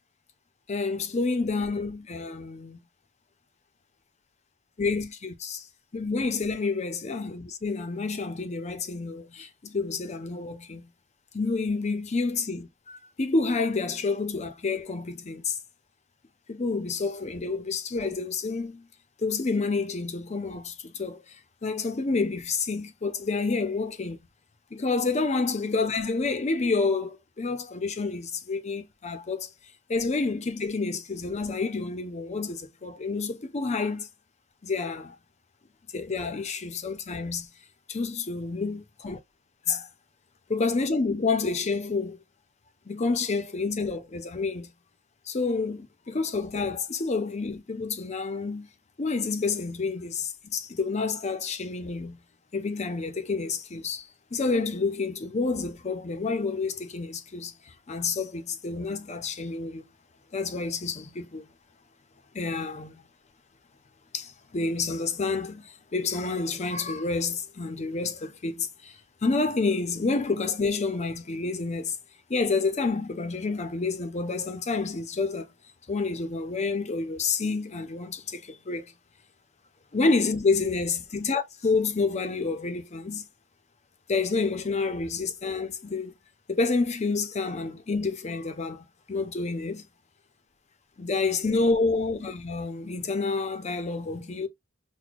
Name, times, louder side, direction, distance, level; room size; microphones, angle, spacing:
voice 1, 0.7-2.8 4.8-5.7 5.9-10.9 11.3-15.6 16.5-18.9 19.2-21.4 21.6-24.2 24.7-29.5 29.9-34.1 34.6-35.1 35.9-37.5 37.9-39.2 39.7-39.9 40.5-42.2 42.9-44.7 45.3-48.7 49.0-52.2 52.5-59.9 60.3-61.4 62.3-63.0 64.1-72.0 72.3-75.5 75.9-78.9 79.9-83.2 84.1-86.1 86.5-89.8 91.0-94.5, left 4 dB, 35° left, 0.5 m, -29 dB
5.9 x 2.2 x 2.3 m
head